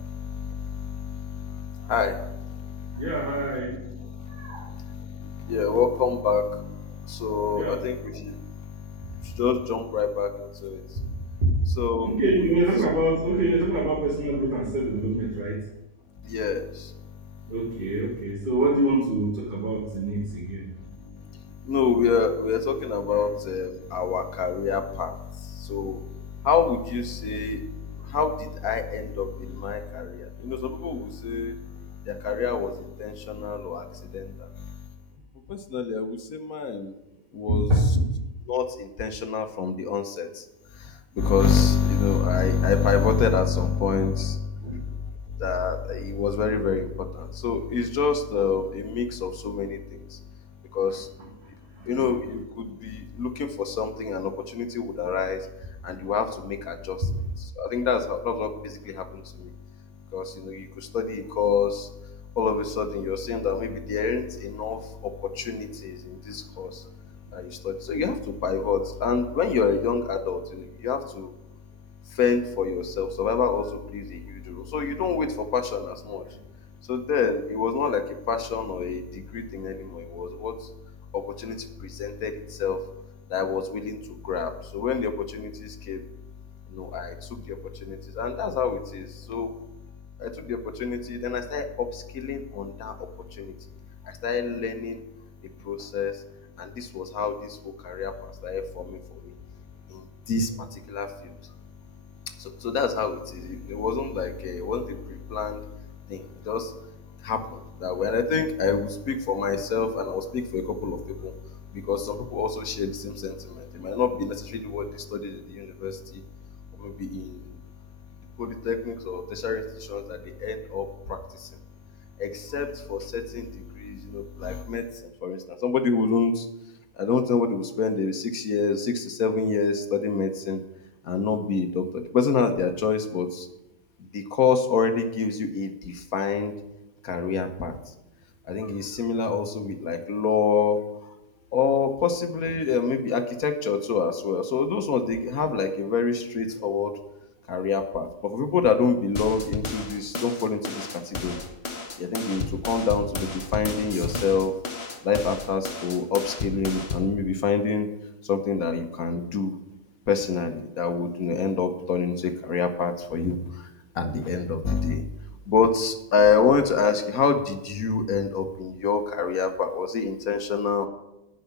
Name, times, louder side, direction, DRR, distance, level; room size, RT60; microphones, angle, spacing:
voice 1, 0.0-3.1 3.7-11.0 11.7-12.6 16.2-17.1 20.8-31.6 32.0-33.8 34.1-34.7 35.5-36.9 37.3-37.7 38.5-40.4 40.8-45.1 45.4-50.2 50.7-51.1 51.9-55.5 55.8-57.1 57.4-59.5 60.1-61.9 62.4-66.8 67.3-71.3 72.1-76.2 76.9-80.7 81.1-82.8 83.3-86.0 86.7-89.5 90.2-93.5 94.0-95.0 95.6-96.2 96.6-99.4 99.9-101.3 102.4-105.6 106.1-106.7 107.2-111.3 111.7-116.2 116.8-117.6 118.4-121.5 122.2-124.9 125.2-126.5 127.0-130.6 131.0-133.5 134.1-136.5 137.0-137.8 138.5-140.8 141.5-146.9 147.5-151.4 152.0-154.5 155.0-157.9 158.3-159.5 160.1-163.7 163.9-165.0 165.5-170.9, left 6 dB, 85° left, 8 dB, 1.4 m, -27 dB
voice 2, 3.0-3.8 4.3-4.6 7.5-7.8 11.4-11.5 12.1-15.6 17.5-20.7 37.5-37.8 44.6-44.8, right 1 dB, 40° right, -4 dB, 1.9 m, -25 dB
sound 1, 149.2-157.1, left 4 dB, 50° left, 1.2 m, -33 dB
10.5 x 5.5 x 7.2 m, 0.90 s
omnidirectional pair, 1.5 m